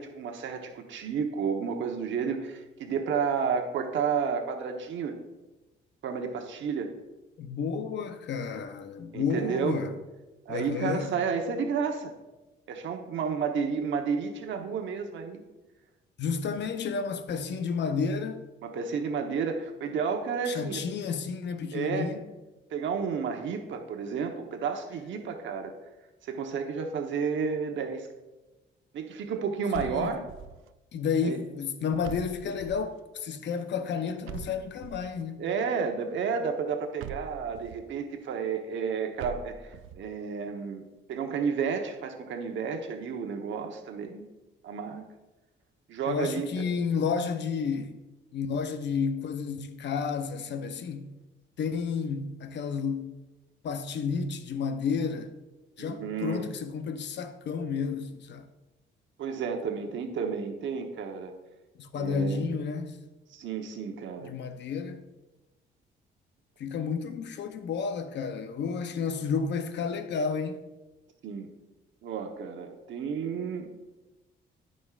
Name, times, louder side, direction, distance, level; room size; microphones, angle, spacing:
voice 1, 0.0-5.1 6.0-6.9 9.1-9.8 10.5-12.1 12.7-15.4 18.6-20.8 21.7-22.1 22.7-25.7 26.2-28.1 28.9-30.2 31.2-31.4 35.4-40.8 41.1-44.3 44.6-45.0 45.9-46.7 55.8-56.5 59.2-61.3 62.0-62.4 63.3-64.3 71.2-71.5 72.0-73.7, right 6 dB, 70° right, 1.0 m, -31 dB
voice 2, 7.4-9.9 10.5-11.1 16.2-18.4 20.5-22.2 29.7-30.1 30.9-35.4 46.1-48.0 48.3-51.1 51.6-53.1 53.6-55.3 55.8-58.5 61.8-63.0 64.2-65.0 66.6-70.6, left 5 dB, 60° left, 0.7 m, -31 dB
sound 1, 29.7-30.7 32.0-33.0 34.3-35.2 37.0-37.9 39.2-40.0, right 8 dB, 85° right, 0.4 m, -42 dB
13.0 x 5.3 x 2.4 m
cardioid pair, 90°, 20 cm